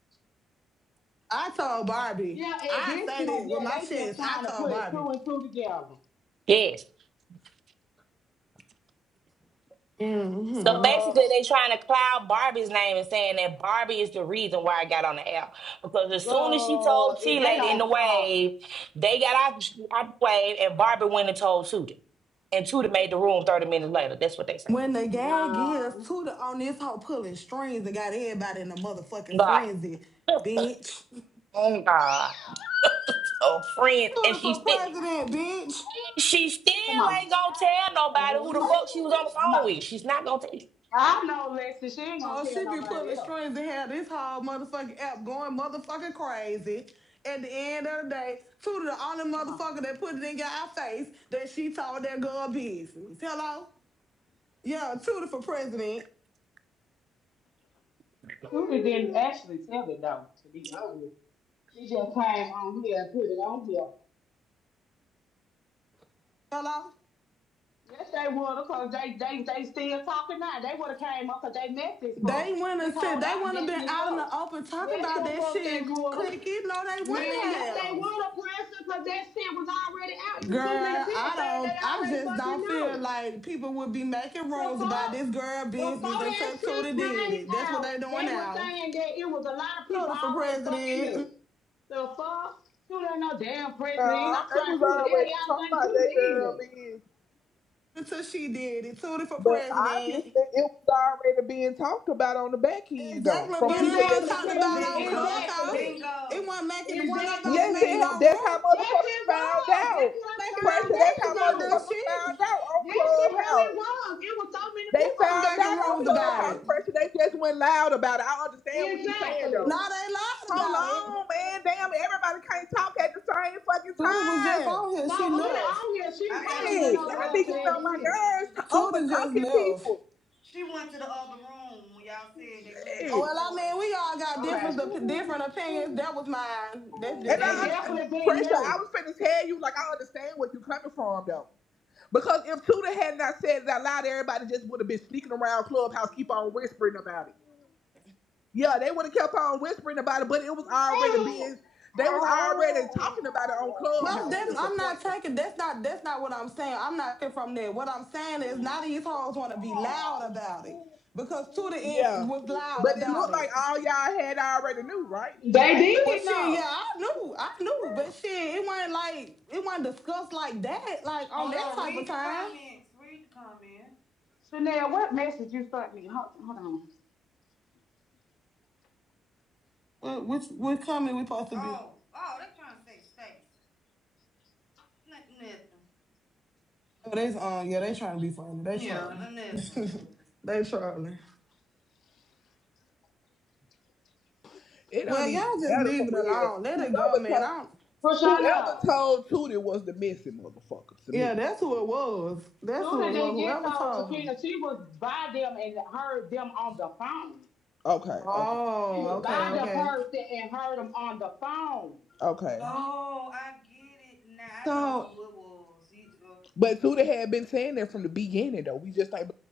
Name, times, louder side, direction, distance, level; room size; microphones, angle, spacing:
voice 1, 1.3-2.4 2.7-5.0 10.0-11.0 24.7-30.0 30.4-31.2 34.1-35.8 42.2-46.8 47.2-53.7 54.6-56.0 66.5-66.9 72.2-75.8 76.1-78.0 80.4-88.7 89.9-91.3 98.0-100.2 103.0-105.8 106.3-108.5 110.4-112.4 115.0-116.6 119.6-121.0 124.0-125.7 128.7-129.8 133.1-138.0 154.0-160.8 161.1-163.4 166.1-172.5 180.0-181.8 187.0-189.3 189.5-190.1 190.4-191.3 195.1-197.6 201.1-204.3 208.2-209.9 214.6-215.1, right 1 dB, 5° right, 0.8 m, -32 dB
voice 2, 2.4-5.9 10.6-11.1 16.2-18.3 25.2-26.0 32.0-33.8 35.2-35.3 35.9-36.2 36.9-37.1 37.5-37.7 38.1-39.0 39.4-39.7 40.9-43.3 49.5-49.6 58.5-60.2 60.5-61.1 61.8-63.9 67.9-72.4 72.8-74.2 74.9-76.3 77.0-83.0 84.6-85.2 85.8-91.3 91.9-92.5 92.9-96.5 103.6-105.9 106.9-108.2 108.8-111.7 112.8-115.5 115.8-116.5 118.7-119.7 125.0-128.1 134.4-134.8 137.4-138.7 150.8-151.5 151.9-154.5 158.4-158.9 159.6-160.2 165.4-166.6 174.5-176.8 198.0-198.8 202.8-207.4 208.9-211.9, left 8 dB, 70° left, 0.7 m, -31 dB
voice 3, 10.7-21.9 22.5-24.6 29.3-29.7 30.3-30.7 31.5-32.3 33.4-34.8 35.9-39.8 40.0-40.6 58.3-58.4, right 7 dB, 55° right, 0.7 m, -25 dB
voice 4, 94.0-97.0 99.4-104.2 104.6-104.7 107.4-109.0 109.3-110.1 110.6-111.8 112.1-113.8 114.9-118.9 119.2-119.7 120.5-124.8 126.4-130.0 132.7-133.2 134.8-135.2 135.7-135.9 136.9-137.7 138.3-141.4 142.0-147.3 148.5-151.5 152.0-154.3 154.8-154.9 160.7-160.8 161.8-165.3 167.8-168.0 194.4-194.6 194.9-195.4 195.7-196.5 196.8-197.5 198.2-200.8 201.1-201.3 207.8-208.4 209.3-209.4 212.2-212.6 216.6-219.3, left 6 dB, 50° left, 0.3 m, -27 dB
voice 5, 104.7-106.5 126.2-128.1 130.4-133.6 171.4-173.9 181.5-183.4 185.1-185.8 187.0-187.1 188.7-190.1 212.6-216.4, left 2 dB, 20° left, 4.0 m, -40 dB
10.0 x 6.3 x 4.0 m
cardioid pair, 90°, 0 cm